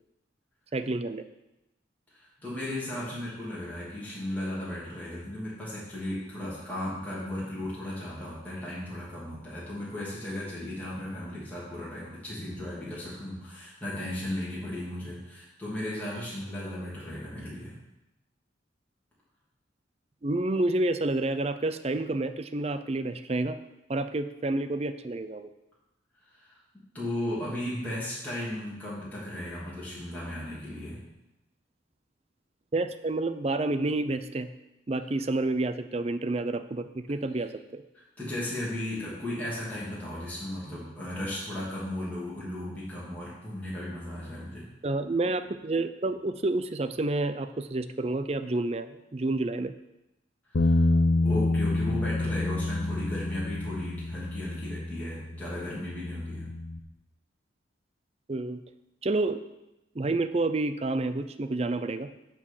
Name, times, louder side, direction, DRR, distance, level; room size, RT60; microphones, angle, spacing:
voice 1, 0.7-1.2 20.2-23.6 23.9-25.5 32.7-34.5 34.9-37.8 44.8-49.7 58.3-58.6 59.0-59.4 60.0-62.1, right 2 dB, 30° right, 10 dB, 0.5 m, -29 dB
voice 2, 2.1-17.7 26.3-26.6 26.9-31.0 37.3-37.4 38.2-44.7 50.5-50.9 51.2-56.5, left 1 dB, 10° left, -8 dB, 2.8 m, -35 dB
Bass guitar, 50.5-56.8, left 2 dB, 80° left, 0.8 m, -28 dB
10.5 x 4.6 x 7.3 m, 0.94 s
head